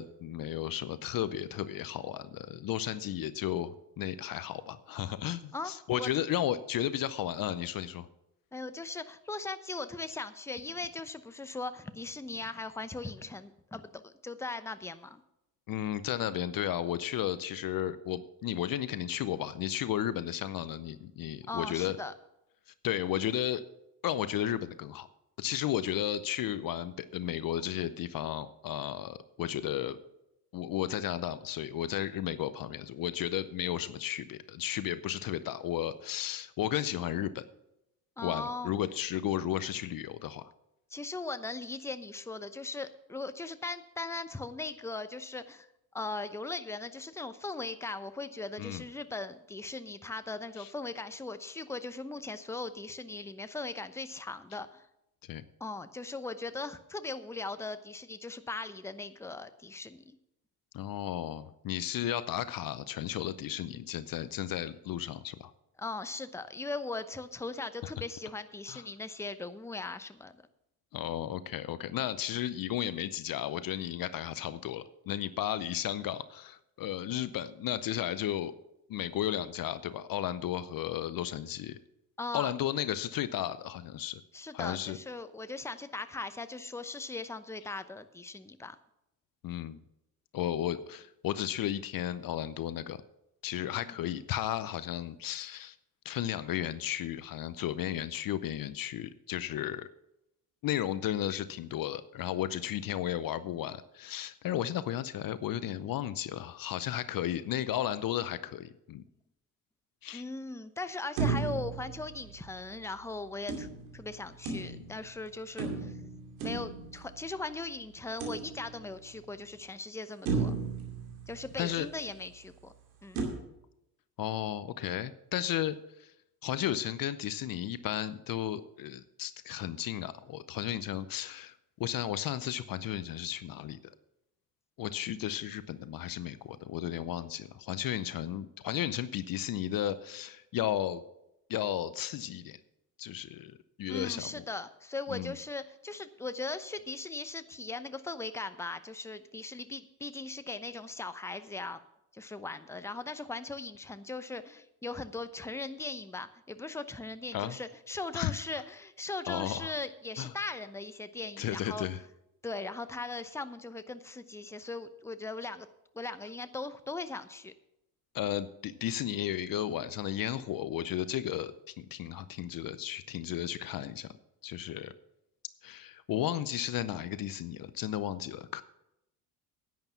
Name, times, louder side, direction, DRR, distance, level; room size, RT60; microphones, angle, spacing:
voice 1, 0.0-8.1 15.7-22.0 22.8-23.6 24.0-25.1 25.4-30.0 30.5-37.4 38.2-40.5 48.6-48.8 50.6-50.7 55.3-55.4 60.7-65.5 67.8-67.9 68.7-68.8 70.9-78.5 78.9-81.8 82.3-84.2 84.5-85.0 89.4-89.8 90.3-93.0 93.4-95.8 96.0-99.9 100.6-109.0 110.0-110.2 121.6-121.9 124.2-126.1 126.4-131.5 131.8-133.9 134.8-141.0 141.5-142.6 143.0-144.4 145.1-145.4 157.3-157.6 158.1-158.3 159.3-159.7 160.2-160.3 161.4-162.0 168.1-174.1 174.4-174.9 175.6-178.6, left 11 dB, 50° left, 15 dB, 0.7 m, -34 dB
voice 2, 8.5-15.2 21.5-22.1 38.2-38.7 40.9-45.7 45.9-54.9 55.6-60.2 65.8-70.4 82.2-82.5 84.3-88.8 93.7-94.0 110.1-113.7 113.9-115.9 116.4-120.6 121.3-122.7 123.0-123.2 143.9-151.8 152.1-161.9 162.4-165.7 165.9-167.5, left 3 dB, 5° left, 11 dB, 0.8 m, -39 dB
strange bass sound, 111.2-112.8 113.5-115.1 115.6-117.5 118.2-119.1 119.5-119.6 120.3-121.9 123.2-123.3, right 4 dB, 85° right, 2.6 m, -35 dB
10.5 x 9.3 x 5.7 m, 0.86 s
hypercardioid pair, 60°, 46 cm